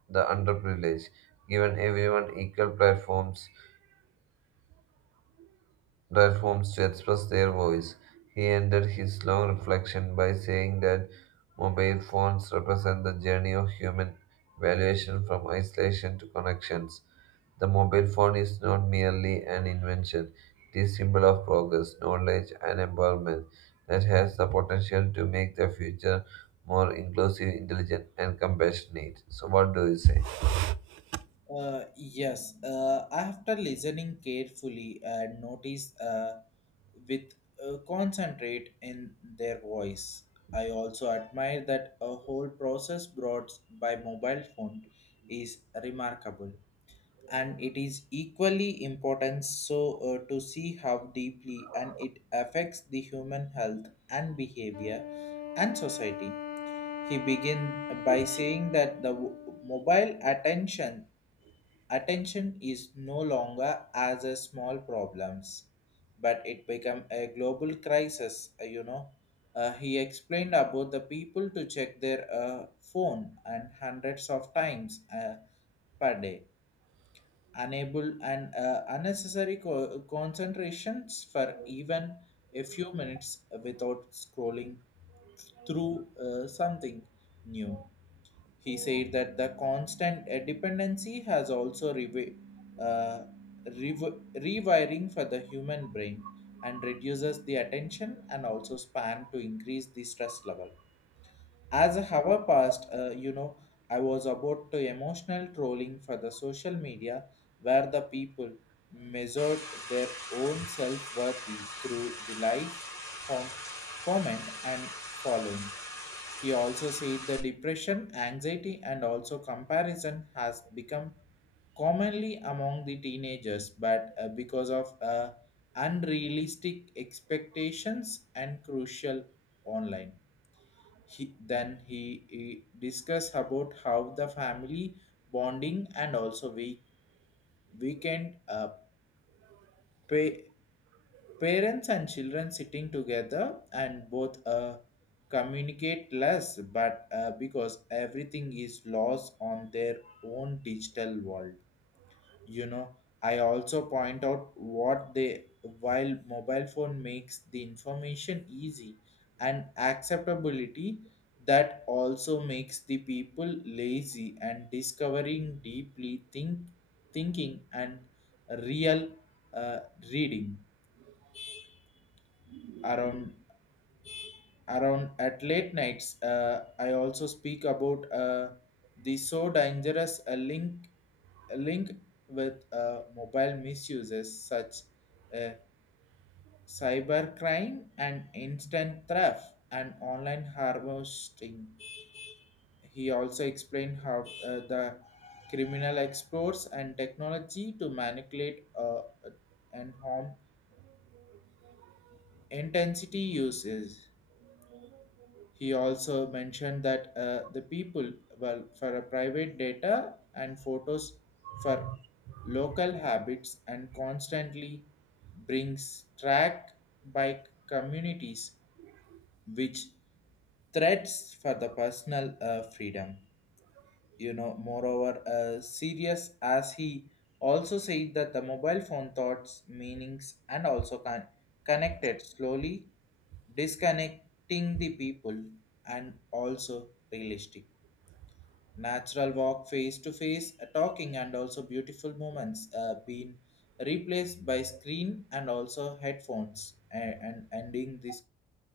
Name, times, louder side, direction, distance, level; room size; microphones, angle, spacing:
voice 1, 0.1-1.1 1.5-3.7 6.1-8.0 8.4-11.2 11.6-14.1 14.6-17.0 17.6-20.3 20.7-23.4 23.9-31.0 51.6-52.0 58.1-58.2 85.6-85.7 87.7-87.8 88.7-88.9 96.6-96.9 141.3-141.4 172.5-172.9 204.7-204.9 205.4-205.5 211.5-211.9 212.3-212.5 218.8-218.9, right 15 dB, 85° right, 0.5 m, -28 dB
voice 2, 31.5-36.4 37.0-37.2 37.6-40.2 40.5-44.9 45.3-46.5 47.3-55.3 55.6-56.3 57.1-61.0 61.9-65.6 66.2-69.0 69.5-72.7 72.9-75.4 76.0-76.4 77.5-82.2 82.5-84.8 85.7-87.0 87.4-87.8 88.7-92.4 92.8-93.2 93.7-96.2 96.6-100.7 101.7-103.5 103.9-107.3 107.6-108.5 108.9-112.8 113.3-113.5 114.0-114.9 115.2-115.7 116.4-121.1 121.8-125.4 125.7-129.2 129.7-130.1 131.1-134.9 135.3-136.8 137.7-138.8 140.1-140.5 141.4-144.8 145.3-151.6 152.5-152.9 153.2-158.9 159.4-161.1 161.5-166.7 167.1-168.0 168.5-169.2 169.5-170.6 171.3-171.7 172.8-173.4 174.0-174.4 174.7-178.6 179.0-180.9 181.5-182.0 182.3-184.8 185.3-185.6 186.7-192.4 192.9-199.3 199.7-200.3 202.5-204.1 205.6-211.1 211.6-211.9 212.4-214.8 215.3-216.7 217.0-218.5 219.5-219.9 220.7-223.2 224.2-227.1 227.4-231.3 231.7-232.8 233.5-234.2 234.5-235.6 235.8-237.6 238.8-243.3 243.8-248.2, left 4 dB, 35° left, 1.3 m, -33 dB
Wind instrument woodwind instrument, 54.7-60.1, left 10 dB, 50° left, 0.7 m, -39 dB
sound 1, 88.7-98.7, right 6 dB, 45° right, 3.0 m, -52 dB
sound 2, 109.4-117.4, left 1 dB, 15° left, 4.4 m, -42 dB
6.4 x 5.9 x 3.6 m
cardioid pair, 90°, 20 cm